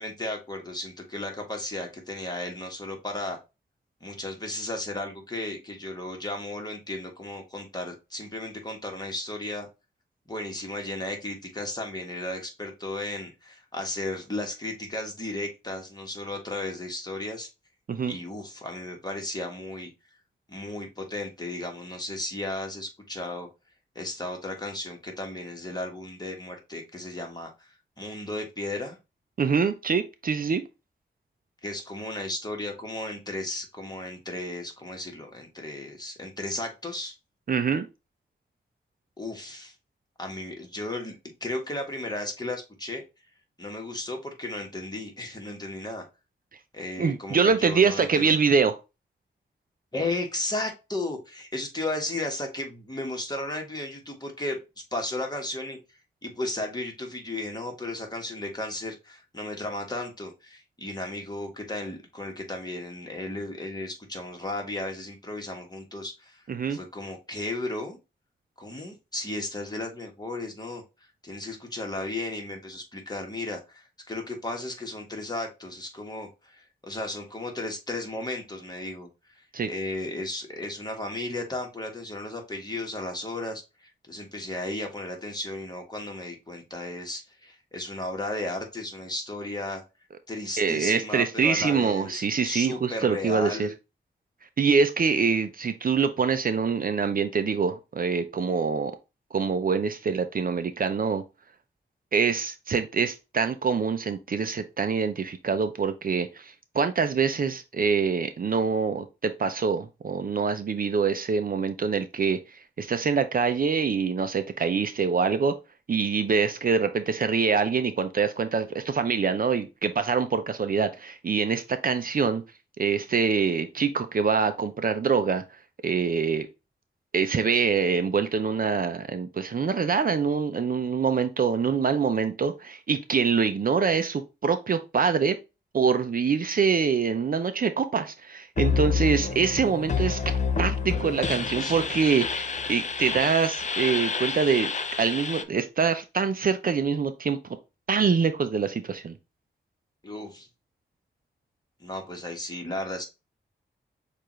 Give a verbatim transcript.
de acuerdo, siento que la capacidad que tenía él no solo para muchas veces hacer algo que, que yo lo llamo o lo entiendo como contar, simplemente contar una historia buenísima, llena de críticas, también era experto en hacer las críticas directas, no solo a través de historias, Ujú. y uff, a mí me parecía muy, muy potente, digamos, no sé si has escuchado esta otra canción que también es del álbum de Muerte que se llama Mundo de Piedra, Ujú, sí, sí, sí, sí. que es como una historia como en tres, como en tres, ¿cómo decirlo? En tres, en tres actos. Ujú. Uf, a mí, yo l- creo que la primera vez que la escuché no me gustó porque no entendí, no entendí nada. Eh, como Yo lo que yo entendí no hasta que vi el entendí. video. Exacto, eso te iba a decir hasta que me mostraron el video en YouTube porque pasó la canción y, y pues está el video en YouTube y yo dije, no, pero esa canción de Cáncer no me trama tanto. Y un amigo que tal, con el que también él, él escuchamos rap y a veces improvisamos juntos, Ujú. fue como, ¿qué, bro? ¿Cómo? Si esta es de las mejores, no, tienes que escucharla bien y me empezó a explicar, mira, es que lo que pasa es que son tres actos, es como, o sea, son como tres, tres momentos, me dijo. Sí. Eh, es, es una familia, tan, ponle atención a los apellidos, a las horas. Entonces empecé ahí a poner atención y no, cuando me di cuenta es, es una obra de arte, es una historia Eh, es tristísima, pero a la tristísimo. Sí, vez sí, sí, súper justo lo que iba a decir. real. Y es que eh, si tú lo pones en un en ambiente, digo, eh, como, como buen este latinoamericano, es, se- es tan común sentirse tan identificado porque ¿cuántas veces eh, no te pasó o no has vivido ese momento en el que estás en la calle y no sé, te caíste o algo y ves que de repente se ríe alguien y cuando te das cuenta es tu familia, ¿no? Y que pasaron por casualidad. Y en esta canción, eh, este chico que va a comprar droga, eh, eh, se ve envuelto en una, en, pues en una redada, en un, en un momento, en un mal momento, y quien lo ignora es su propio padre por irse en una noche de copas. Entonces, ese momento es catártico en la canción porque eh, te das eh, cuenta de al mismo estar tan cerca y al mismo tiempo tan lejos de la situación. Uf, no, pues ahí sí, la verdad es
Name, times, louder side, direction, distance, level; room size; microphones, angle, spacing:
voice 1, 0.0-3.4 4.0-9.7 10.3-17.5 18.1-19.9 20.5-23.5 23.9-29.0 31.6-37.1 39.2-39.7 40.2-43.0 43.6-46.1 46.7-48.3 49.9-54.6 54.9-66.4 66.7-68.0 68.6-70.8 71.2-89.8 90.3-93.7 141.2-141.9 150.0-150.5 151.8-153.0, left 2 dB, 20° left, 1.4 m, -34 dB
voice 2, 29.4-30.6 37.5-37.9 47.0-48.8 66.5-66.8 79.5-79.7 90.6-93.7 94.6-98.9 99.3-101.2 102.1-115.5 115.9-122.4 122.8-125.4 125.8-126.5 127.1-135.4 135.7-140.2 140.6-144.7 145.0-147.4 147.9-149.2, right 5 dB, 50° right, 0.5 m, -25 dB
sound 1, 138.6-145.4, left 5 dB, 40° left, 0.5 m, -28 dB
6.6 x 2.5 x 3.1 m
wide cardioid pair, 85°, 19 cm